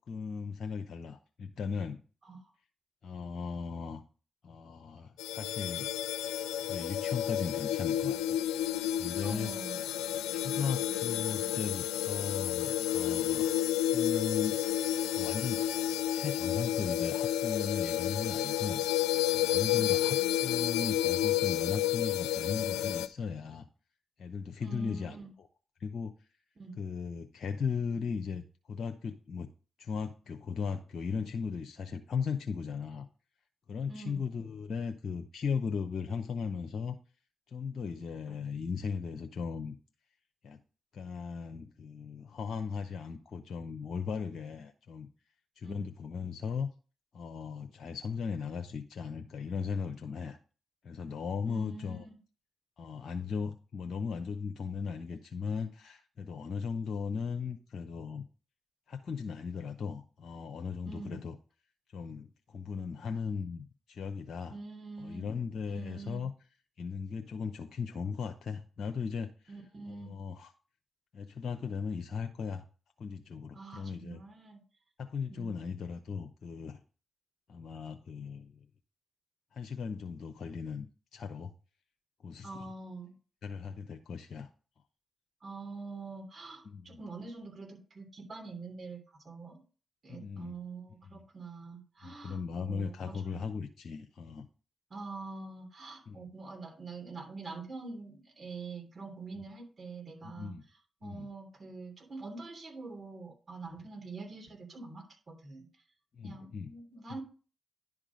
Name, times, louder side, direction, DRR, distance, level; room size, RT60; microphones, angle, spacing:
voice 1, 0.1-2.0 3.0-4.0 4.4-5.9 6.7-8.4 9.0-9.5 10.3-13.6 13.9-14.6 15.1-15.6 16.1-23.7 24.2-25.5 25.8-26.1 26.8-29.5 29.8-33.1 33.7-37.0 37.5-39.7 40.4-40.6 40.9-45.1 45.6-46.7 47.1-50.4 50.8-52.0 52.8-58.3 58.9-61.4 61.9-64.6 65.0-66.3 66.8-69.6 69.9-70.5 71.1-72.6 73.0-74.2 75.0-76.8 77.5-78.6 79.5-81.5 82.2-82.7 83.4-84.5 86.6-87.0 90.1-90.6 91.1-91.2 92.0-94.5 96.1-96.2 100.2-100.6 101.0-101.3 106.1-106.7, left 5 dB, 65° left, 6 dB, 0.7 m, -37 dB
sound 1, 5.2-23.1, left 12 dB, 85° left, 0.4 m, -31 dB
voice 2, 9.2-9.8 19.7-19.9 24.6-25.3 26.6-26.7 33.9-34.2 45.6-45.8 51.4-52.1 60.8-61.2 64.5-65.3 65.6-66.2 69.5-70.1 73.5-74.6 75.3-75.6 82.4-83.1 85.4-89.6 90.0-93.4 94.9-100.6 101.0-105.7 106.2-107.2, right 3 dB, 50° right, 2 dB, 3.2 m, -45 dB
10.5 x 3.7 x 6.3 m, 0.37 s
hypercardioid pair, 40°, 0 cm